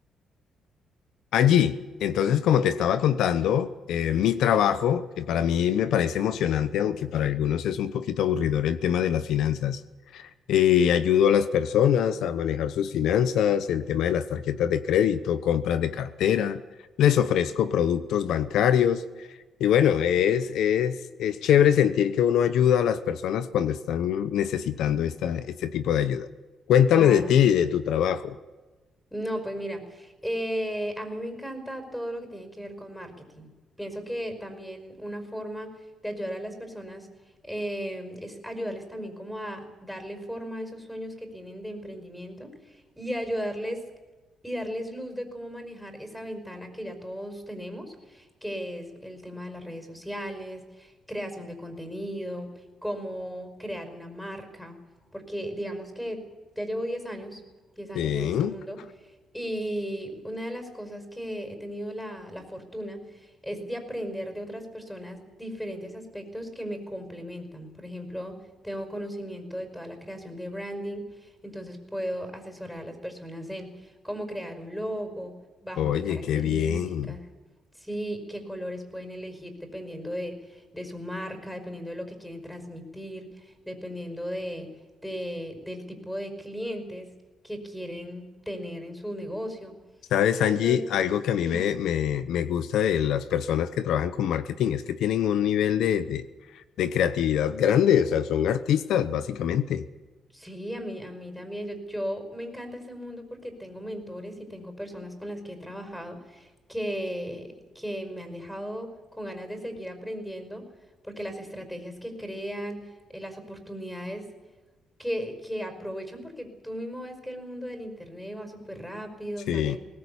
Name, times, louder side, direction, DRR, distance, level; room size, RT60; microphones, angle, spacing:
voice 1, 1.3-9.8 10.1-16.6 17.0-19.3 19.6-26.3 26.7-28.4 57.9-58.6 75.8-77.1 90.1-96.2 96.5-99.8 119.5-119.8, left 9 dB, 80° left, 13 dB, 0.9 m, -23 dB
voice 2, 26.9-27.4 29.1-33.5 33.8-35.7 36.0-37.1 37.4-43.9 44.4-52.5 52.8-54.8 55.1-56.3 56.6-57.4 57.8-58.8 59.3-68.3 68.6-75.3 75.6-77.2 77.8-84.7 85.0-87.1 87.4-89.7 90.4-90.9 91.4-91.7 100.3-107.5 107.8-110.7 111.0-112.8 113.1-114.3 115.0-119.8, equal, 5° left, 7 dB, 5.3 m, -36 dB
21.0 x 18.5 x 8.6 m, 1.2 s
cardioid pair, 90°, 0 cm